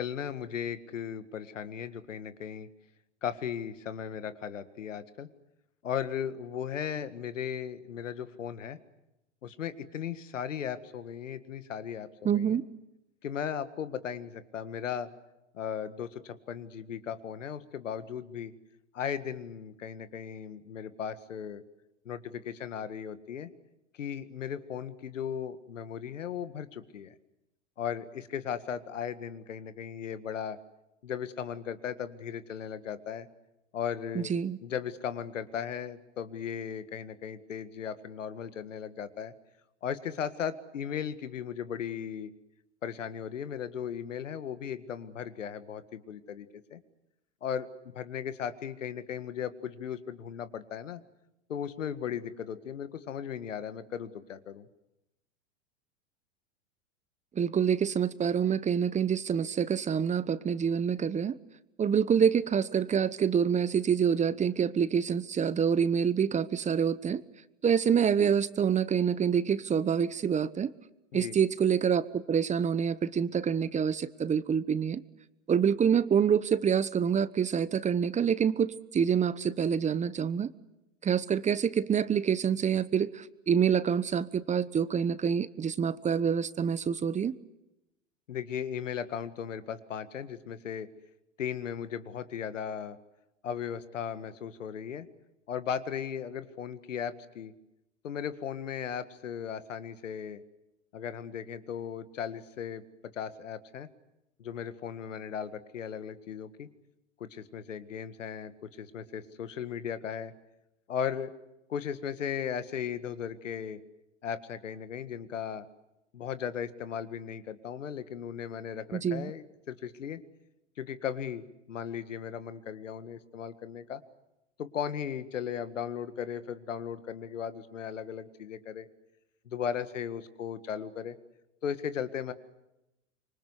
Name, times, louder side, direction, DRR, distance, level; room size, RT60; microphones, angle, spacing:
voice 1, 0.0-2.7 3.2-5.3 5.8-8.8 9.4-12.6 13.2-15.1 15.5-18.5 18.9-21.6 22.1-23.5 24.0-27.1 27.8-30.6 31.0-33.3 33.7-34.3 34.6-39.3 39.8-42.3 42.8-46.8 47.4-47.7 47.9-51.0 51.5-54.7 71.1-71.4 88.3-90.9 91.4-93.0 93.4-95.1 95.5-97.5 98.0-100.4 100.9-102.8 103.1-103.9 104.4-106.7 107.2-110.3 110.9-111.3 111.7-113.8 114.2-115.7 116.1-120.2 120.8-124.0 124.6-128.9 129.5-131.2 131.6-132.3, left 8 dB, 85° left, 12 dB, 1.9 m, -37 dB
voice 2, 12.2-12.6 34.1-34.6 57.4-61.4 61.8-67.2 67.6-70.7 71.1-75.0 75.5-80.5 81.0-87.4 118.9-119.3, right 7 dB, 20° right, 16 dB, 1.0 m, -27 dB
26.0 x 24.0 x 8.1 m, 0.92 s
hypercardioid pair, 105°, 37 cm